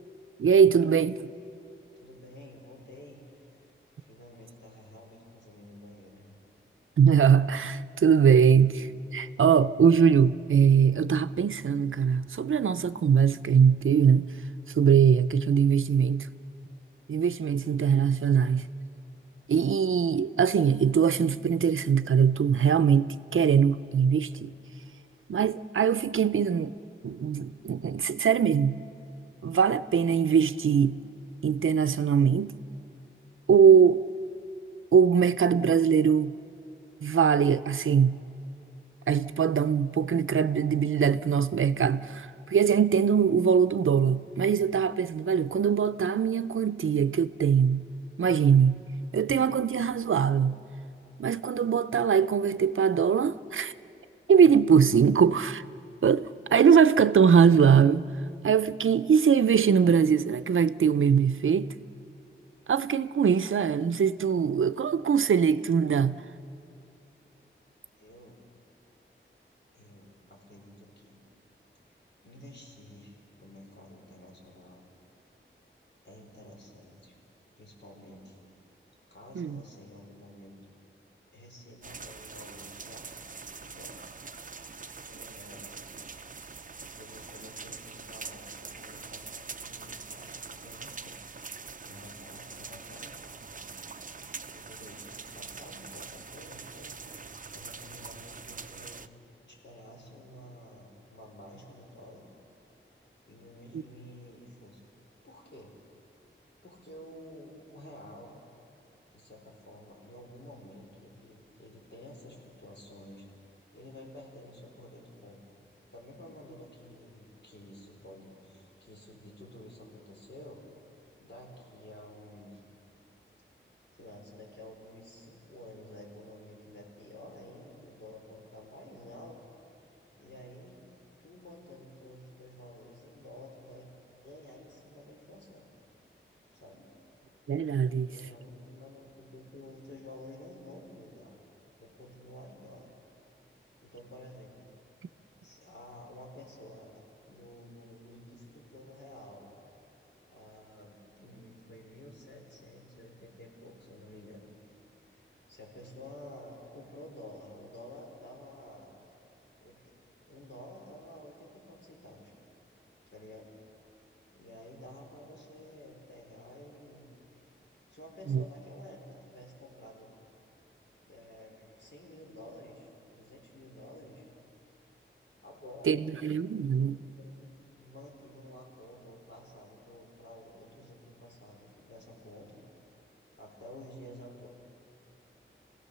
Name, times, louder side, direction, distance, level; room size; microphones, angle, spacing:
voice 1, 0.4-1.3 7.0-14.3 14.8-16.3 17.1-18.7 19.5-24.5 25.3-26.7 27.0-28.8 29.4-31.0 31.4-32.6 33.5-34.0 34.9-36.3 37.0-38.2 39.1-47.9 48.2-48.8 49.1-50.6 51.2-53.7 54.3-55.6 56.0-58.1 58.4-61.7 62.7-66.2 79.4-79.6 137.5-138.1 168.3-168.4 175.9-176.0 176.2-177.0, right 7 dB, 80° right, 0.5 m, -22 dB
voice 2, 2.0-3.7 4.0-6.4 68.0-68.4 69.7-71.2 72.2-74.8 76.0-77.1 77.6-78.4 79.1-80.7 81.3-83.2 83.6-84.1 85.0-86.0 86.4-91.2 91.8-93.7 94.2-97.0 97.5-102.3 103.3-104.8 105.2-105.7 106.6-108.4 109.1-113.5 113.7-115.6 115.9-120.6 121.2-122.6 123.9-129.4 130.2-130.8 131.2-133.9 134.2-135.7 136.5-136.9 137.8-141.3 141.8-142.9 143.8-144.7 145.4-147.0 147.3-149.5 150.3-154.5 155.0-158.9 159.6-159.9 160.3-162.3 163.1-163.5 164.3-167.1 167.9-170.1 171.0-174.2 175.4-176.2 176.6-182.7 183.3-184.5, left 1 dB, 60° left, 4.6 m, -50 dB
sound 1, 81.8-99.1, right 4 dB, 40° right, 0.6 m, -44 dB
28.0 x 16.5 x 6.8 m
wide cardioid pair, 95°, 21 cm